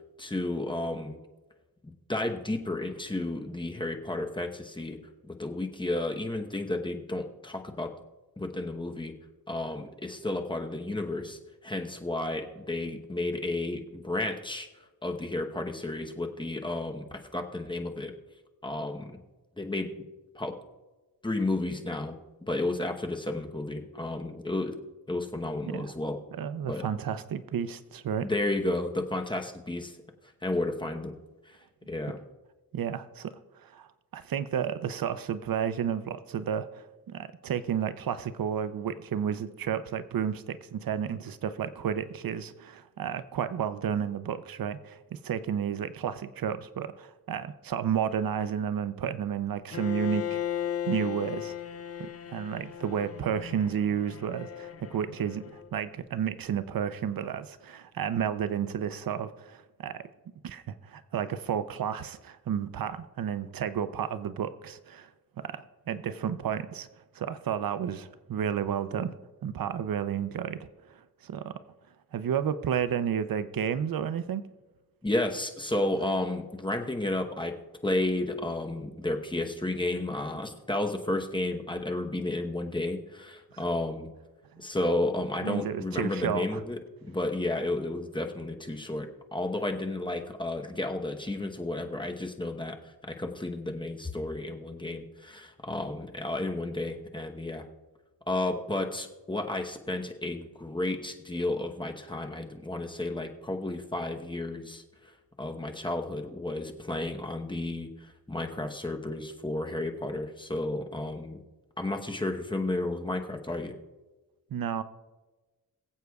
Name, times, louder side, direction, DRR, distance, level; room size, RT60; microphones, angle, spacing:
voice 1, 0.2-1.2 1.8-5.0 5.3-7.9 8.4-9.1 9.5-14.7 15.0-18.1 18.6-19.2 19.6-19.9 20.3-20.6 21.2-22.2 22.5-24.8 25.1-26.2 26.7-26.8 28.2-30.0 30.4-31.2 31.5-31.6 31.9-32.2 75.0-77.6 77.8-84.1 84.6-97.6 98.3-104.8 105.4-111.4 111.8-113.7, left 2 dB, 15° left, 3 dB, 1.0 m, -32 dB
voice 2, 26.3-28.3 32.7-50.4 50.9-51.6 52.0-55.4 55.7-60.1 60.4-65.1 65.4-66.9 67.1-69.2 69.4-71.6 72.1-74.4 83.5-83.6 85.4-86.6 114.5-114.8, right 8 dB, 75° right, 13 dB, 0.6 m, -32 dB
Bowed string instrument, 49.7-55.7, left 10 dB, 45° left, 0.5 m, -36 dB
22.5 x 7.9 x 2.4 m, 1.2 s
wide cardioid pair, 110°, 35 cm